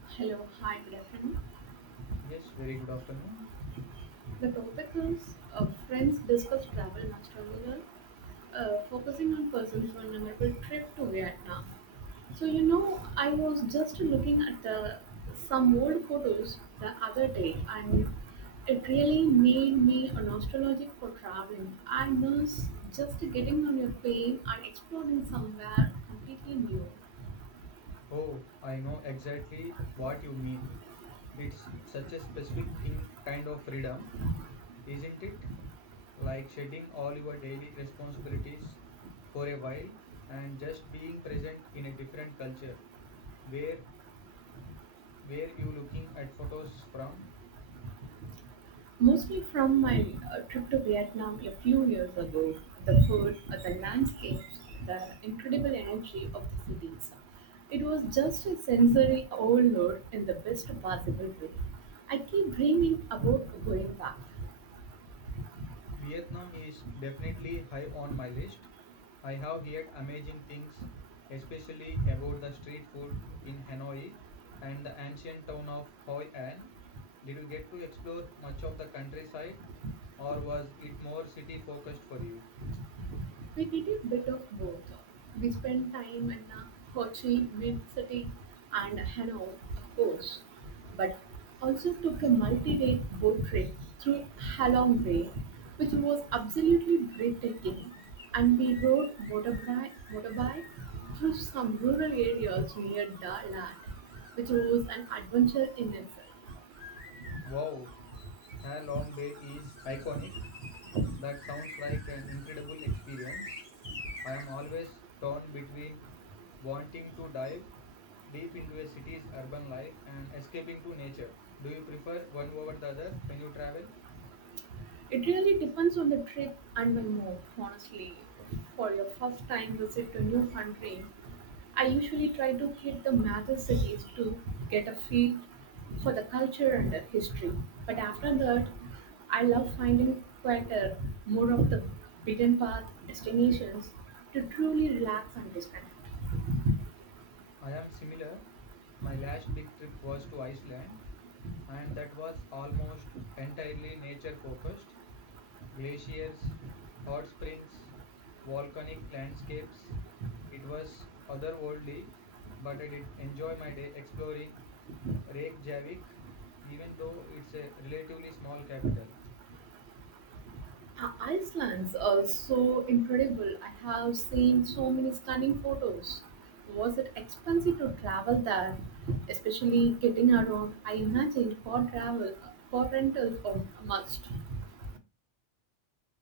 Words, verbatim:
Hello, hi, good afternoon. Yes, very good afternoon. The topic is uh, Friends discuss travel nostalgia, uh, focusing on person's one memorable trip to Vietnam. So, you know, I was just looking at the, some old photos the other day and it really made me a nostalgic for traveling. I miss just getting on a plane and exploring somewhere completely new. Oh, I know exactly what you mean. It's such a specific kin- kind of freedom, isn't it? Like shedding all your daily responsibilities for a while and just being present in a different culture. Where where you looking at photos from? Mostly from my uh, trip to Vietnam a few years ago, the food, uh, the landscapes, the incredible energy of the cities. It was just a sensory overload in the best possible way. I keep dreaming about going back. Vietnam is definitely high on my list. I have heard amazing things, especially about the street food in Hanoi and the ancient town of Hoi An. Did you get to explore much of the countryside, or was it more city focused for you? We did a bit of both. We spent time in uh, Ho Chi Minh City and Hanoi, of course, but also took a multi-day boat trip through Halong Bay, which was absolutely breathtaking. And we rode motorbike, motorbike through some rural areas near Da Lat, which was an adventure in itself. Wow, Ha Long Bay is iconic. That sounds like an incredible experience. I am always torn between wanting to dive deep into a city's urban life and escaping to nature. Do you prefer one over the other when you travel? It really depends on the trip and my mood, honestly. For your first time visit to a new country, I usually try to hit the major cities to get a feel for the culture and the history. But after that, I love finding quieter, more of the beaten path destinations to truly relax and disconnect. I am similar. My last big trip was to Iceland, and that was almost entirely nature focused. Glaciers, hot springs, volcanic landscapes. It was otherworldly, but I did enjoy my day exploring Reykjavik, even though it's a relatively small capital. Uh, Iceland's are so incredible. I have seen so many stunning photos. Was it expensive to travel there, especially getting around? I imagine car travel, car rentals are a must.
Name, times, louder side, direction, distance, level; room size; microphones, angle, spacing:
voice 1, 0.2-0.8 1.1-1.3 4.4-4.7 4.9-5.1 5.5-7.1 7.5-7.8 8.5-11.6 12.4-14.9 15.5-16.4 16.8-18.0 18.7-22.5 23.0-24.6 24.9-25.9 26.5-26.8 34.2-34.3 49.0-50.4 50.7-52.5 52.9-54.4 54.9-56.3 56.7-56.8 57.7-60.5 60.8-61.3 62.1-64.1 83.6-84.8 85.4-86.3 87.0-88.2 88.7-89.5 90.0-90.4 91.0-91.1 91.6-93.7 94.1-95.3 95.8-97.8 98.3-100.6 101.2-103.7 104.5-106.0 125.1-126.5 126.8-128.1 128.8-131.0 131.8-134.3 134.7-134.8 135.1-135.4 136.0-137.5 137.9-138.7 139.3-140.2 140.4-140.9 141.3-141.8 142.4-142.8 143.3-143.8 144.3-145.2 146.5-146.6 165.0-165.1 168.8-168.9 171.0-173.6 173.8-176.2 176.7-177.1 177.5-178.7 179.5-182.3 182.7-184.0, right 6 dB, 70° right, 0.8 m, -29 dB
voice 2, 2.2-3.5 28.1-30.7 31.4-34.1 34.9-35.4 36.2-38.7 39.3-40.0 40.3-42.8 43.4-43.8 45.2-47.3 66.0-68.5 69.2-70.8 71.3-73.1 73.4-74.1 74.6-76.7 77.2-79.6 80.2-82.4 107.2-107.9 108.6-110.5 111.1-113.6 114.2-116.0 116.6-117.7 118.3-121.3 121.6-123.9 147.6-148.4 149.0-151.0 151.7-153.0 153.4-154.8 155.7-156.5 157.1-157.9 158.4-159.8 160.5-162.1 162.6-164.6 165.3-166.1 166.6-169.1, left 3 dB, 65° left, 0.8 m, -41 dB
sound 1, 97.1-114.8, left 3 dB, 25° left, 0.9 m, -50 dB
2.5 x 2.1 x 2.5 m
omnidirectional pair, 1.2 m